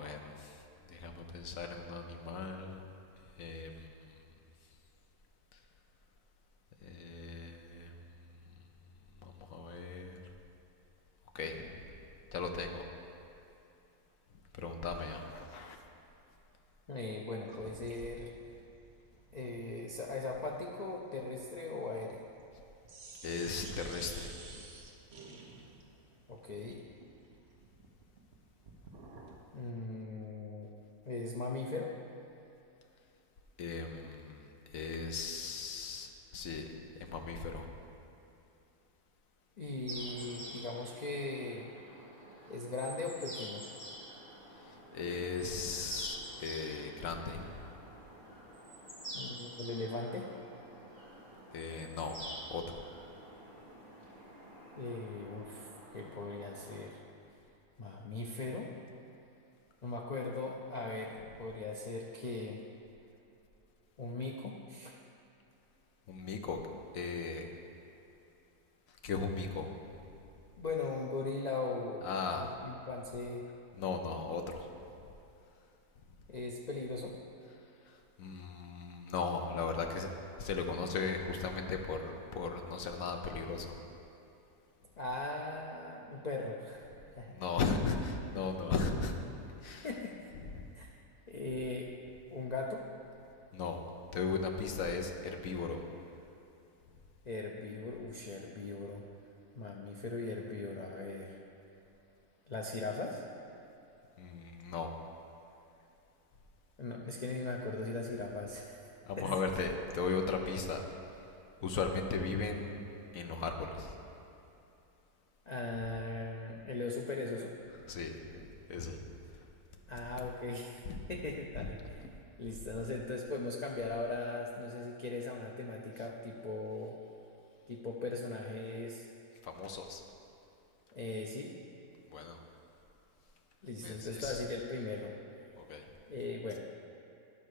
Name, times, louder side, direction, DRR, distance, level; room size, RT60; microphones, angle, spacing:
voice 1, 0.0-2.8 3.2-4.2 5.5-5.6 6.8-7.9 8.5-8.6 9.2-10.2 11.3-11.9 12.3-12.8 14.3-15.8 23.2-24.7 33.6-36.7 36.9-37.7 44.5-47.8 51.5-52.6 66.1-66.6 66.9-67.5 68.9-69.7 72.0-72.5 73.7-74.7 75.0-75.1 76.0-76.1 77.8-80.1 80.4-83.8 87.3-89.1 89.6-89.9 90.3-90.7 93.5-93.8 94.1-95.8 104.2-104.9 109.1-110.8 111.6-112.7 113.1-114.0 117.9-119.0 120.9-121.0 121.6-121.7 129.4-130.0 132.1-132.4 133.8-134.4 135.6-135.9, left 4 dB, 65° left, 4 dB, 1.1 m, -37 dB
voice 2, 16.9-18.3 19.3-22.2 26.3-26.8 29.5-30.7 31.1-31.9 39.6-41.7 42.5-43.7 49.1-50.3 54.8-55.7 55.9-57.0 57.8-58.7 59.8-62.6 64.0-65.0 70.6-72.1 72.4-73.4 76.3-77.2 85.0-87.4 89.8-90.3 90.7-91.0 91.3-91.9 92.3-92.9 97.2-99.1 99.5-101.4 102.5-103.3 106.8-109.4 115.5-117.5 119.9-120.8 121.1-121.8 122.4-127.0 127.7-129.1 130.9-131.5 133.6-135.1 136.1-136.6, left 3 dB, 80° left, -1 dB, 0.3 m, -39 dB
sound 1, 17.5-22.6 22.8-29.4, right 3 dB, 50° right, 1.0 m, -53 dB
sound 2, 39.9-56.8, right 1 dB, 30° right, 2.6 m, -48 dB
11.0 x 4.5 x 6.4 m, 2.7 s
omnidirectional pair, 1.6 m